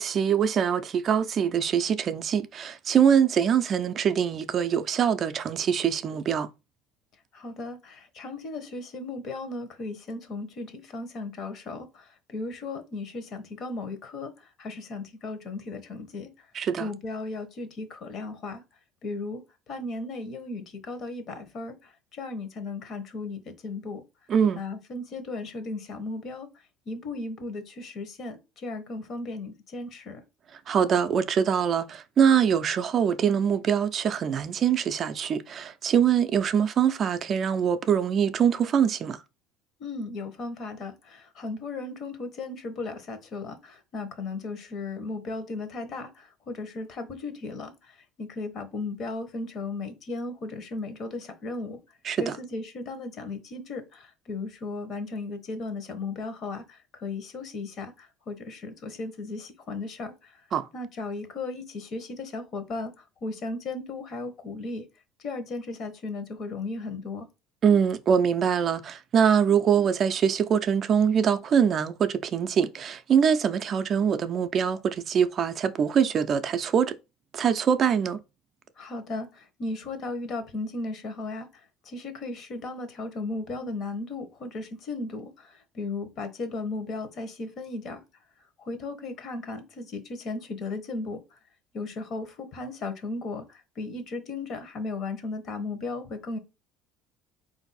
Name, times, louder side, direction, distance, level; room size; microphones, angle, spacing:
voice 1, 0.0-6.5 16.5-16.9 24.3-24.6 30.5-39.2 52.0-52.4 60.5-60.7 67.6-77.0 77.3-78.2, right 7 dB, 40° right, 0.3 m, -23 dB
voice 2, 7.3-16.5 16.8-18.6 19.0-19.4 19.7-24.0 24.5-26.5 26.9-30.2 39.8-51.8 52.2-60.4 60.7-64.8 65.2-67.3 78.8-81.5 81.8-88.0 88.6-91.4 91.7-96.4, left 3 dB, 50° left, 0.9 m, -36 dB
3.9 x 2.6 x 4.0 m
cardioid pair, 120°, 0 cm